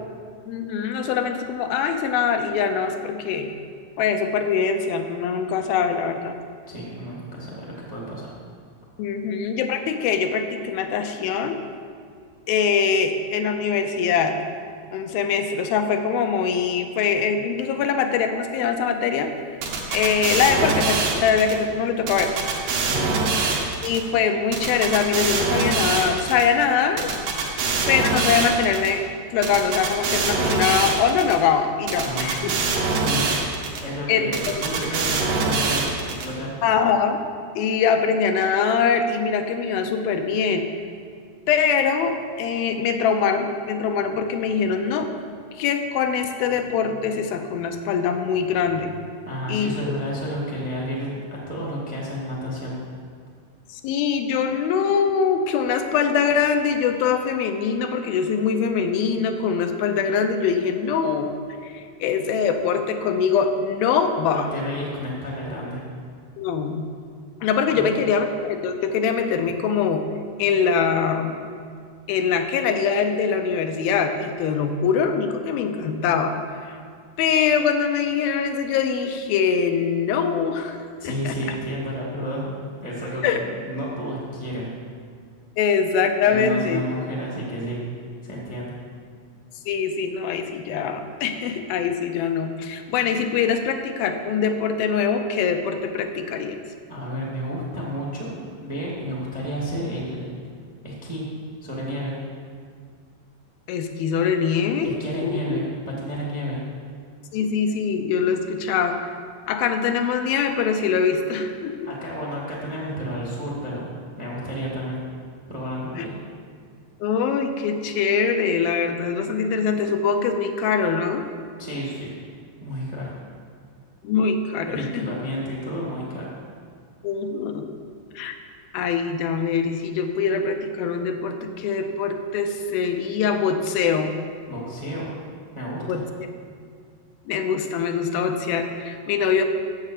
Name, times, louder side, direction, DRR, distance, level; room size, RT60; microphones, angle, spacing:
voice 1, 0.5-3.5 4.0-6.4 9.0-11.6 12.5-14.4 14.9-19.3 19.9-22.4 23.8-27.1 27.9-29.1 29.3-32.5 34.1-34.6 36.6-37.2 37.6-40.7 41.5-45.1 45.6-49.0 49.5-50.0 53.7-61.3 61.6-64.5 66.4-66.9 67.4-70.0 70.4-71.4 72.1-76.8 77.2-80.8 81.0-81.6 83.2-83.4 85.6-86.8 89.7-96.6 103.7-105.6 107.3-109.0 109.5-111.9 116.0-116.1 117.0-121.3 124.0-125.2 127.0-127.7 128.2-128.3 128.7-134.2 135.9-136.0 137.3-139.4, left 6 dB, 85° left, 6 dB, 2.5 m, -23 dB
voice 2, 6.7-8.4 22.8-23.1 32.0-32.6 32.8-33.2 33.8-36.5 49.2-52.8 64.2-65.8 67.7-68.0 81.0-82.5 82.8-84.7 86.2-87.8 88.2-88.8 96.9-100.3 100.8-101.2 101.6-102.2 104.8-106.6 111.8-113.9 114.2-115.0 115.5-116.2 121.6-122.1 122.6-123.1 124.7-126.3 134.5-135.1 135.5-136.0, equal, 25° right, -5 dB, 0.8 m, -31 dB
sound 1, 19.6-21.5 22.1-24.0 24.5-26.4 27.0-28.9 29.4-31.4 31.9-33.8 34.3-36.3, right 4 dB, 70° right, 2.6 m, -24 dB
7.8 x 7.7 x 7.3 m, 2.1 s
omnidirectional pair, 4.2 m